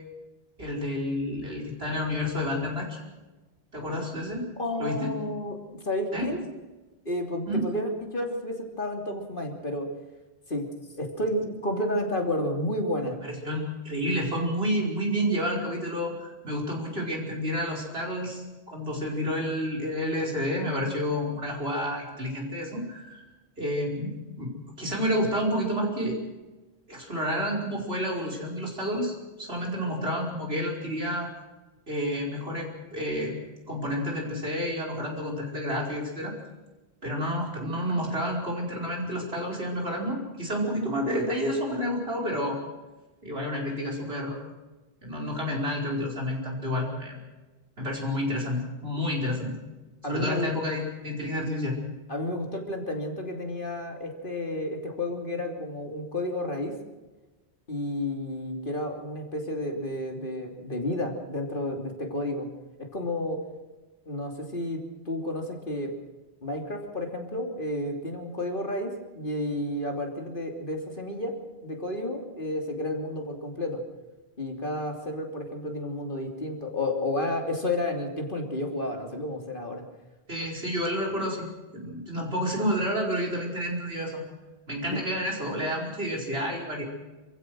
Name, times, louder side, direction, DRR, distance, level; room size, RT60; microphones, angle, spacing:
voice 1, 0.6-3.0 3.7-4.5 4.8-5.1 6.1-6.3 7.5-7.7 13.2-23.2 23.6-26.2 26.9-31.3 31.9-33.4 33.7-36.3 37.0-42.6 43.2-44.4 45.0-47.2 47.8-49.5 50.0-51.8 80.3-81.5 81.7-84.2 84.7-86.8, equal, 70° right, -1 dB, 5.5 m, -30 dB
voice 2, 4.6-5.6 5.8-6.4 7.0-9.9 10.5-10.7 11.0-13.1 50.0-50.5 52.1-56.7 57.7-62.5 62.9-63.4 64.1-65.9 66.4-71.3 71.6-73.8 74.4-79.8, left 1 dB, 55° left, 2 dB, 3.2 m, -31 dB
28.0 x 15.5 x 6.3 m, 1.2 s
omnidirectional pair, 1.1 m